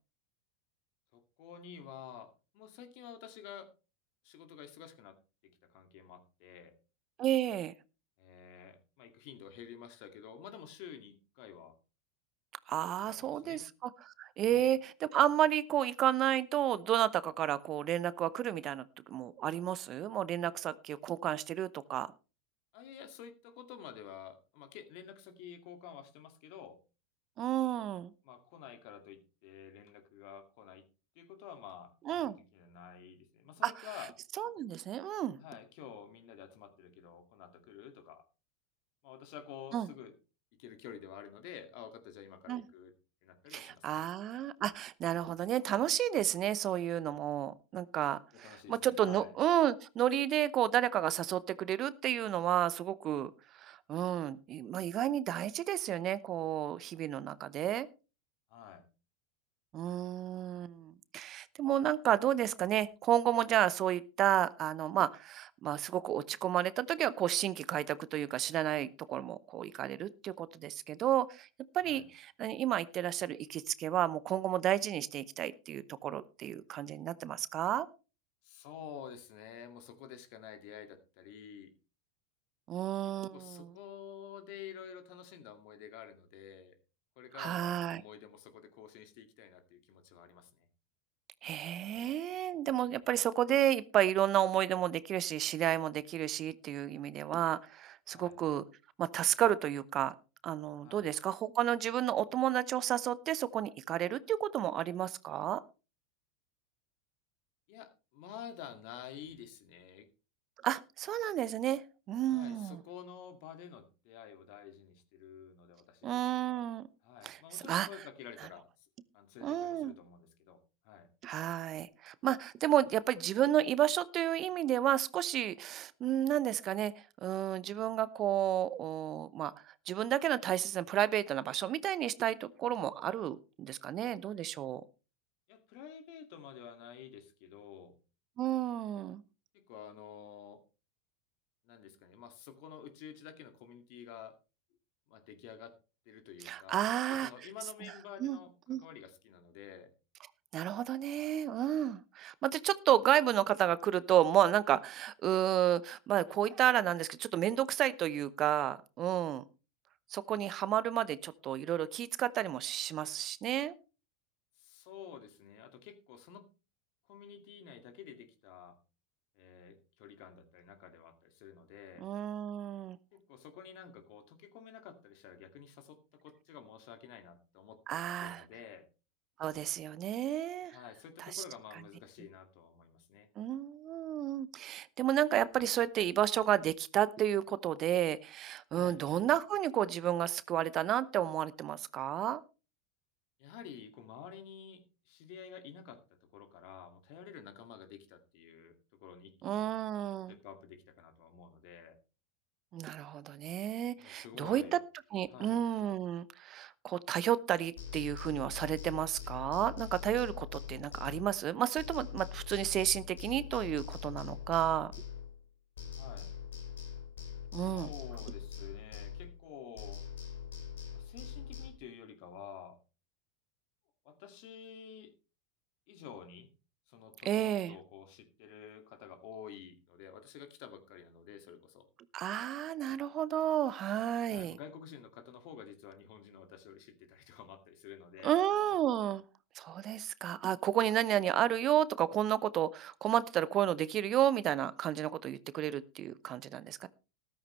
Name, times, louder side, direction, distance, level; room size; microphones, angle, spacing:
voice 1, 1.1-3.7 4.2-5.2 5.4-6.7 8.2-11.8 12.7-13.7 14.5-14.7 22.7-26.8 28.2-30.9 31.2-34.1 35.4-38.2 39.0-40.2 40.5-42.9 43.2-44.1 48.3-49.4 58.5-58.9 71.8-72.1 78.4-81.7 83.0-86.8 87.2-90.7 98.1-98.4 100.8-101.1 107.7-110.1 112.3-116.6 117.0-118.9 119.1-121.1 135.5-138.0 139.5-140.6 141.6-144.4 145.1-145.7 146.1-148.5 148.8-149.9 164.6-166.5 167.1-168.8 169.3-172.1 173.1-178.9 180.7-183.3 188.7-189.0 193.4-199.6 200.3-202.0 204.0-204.8 205.3-205.6 216.0-216.3 217.6-220.0 220.9-222.8 224.0-225.1 225.9-226.5 226.9-231.9 234.3-238.4, left 9 dB, 60° left, 2.1 m, -50 dB
voice 2, 7.2-7.7 12.7-13.6 14.2-22.1 27.4-28.1 32.1-32.3 33.6-33.7 34.4-35.4 39.7-39.9 42.5-42.6 43.5-48.2 48.7-53.3 53.6-57.9 59.7-71.5 71.7-77.9 82.7-83.6 87.4-88.0 91.4-98.6 99.0-100.1 100.4-105.6 110.6-111.8 112.1-112.8 116.0-116.9 117.2-117.9 119.4-119.9 121.2-126.9 127.2-129.5 129.9-134.8 138.4-139.2 146.5-147.3 148.2-148.4 148.7-148.8 150.5-159.4 160.1-163.7 172.0-173.0 177.9-178.4 179.4-180.8 181.3-181.4 183.4-192.4 199.4-200.3 202.7-204.8 205.1-214.9 217.5-217.9 227.2-227.7 232.1-234.6 238.2-239.2 239.6-246.9, right 11 dB, 40° right, 0.8 m, -31 dB
sound 1, 207.8-211.5 211.8-215.5 215.8-219.5 219.8-221.7, left 9 dB, 75° left, 3.2 m, -43 dB
13.5 x 13.0 x 3.2 m
hypercardioid pair, 90°, 0 cm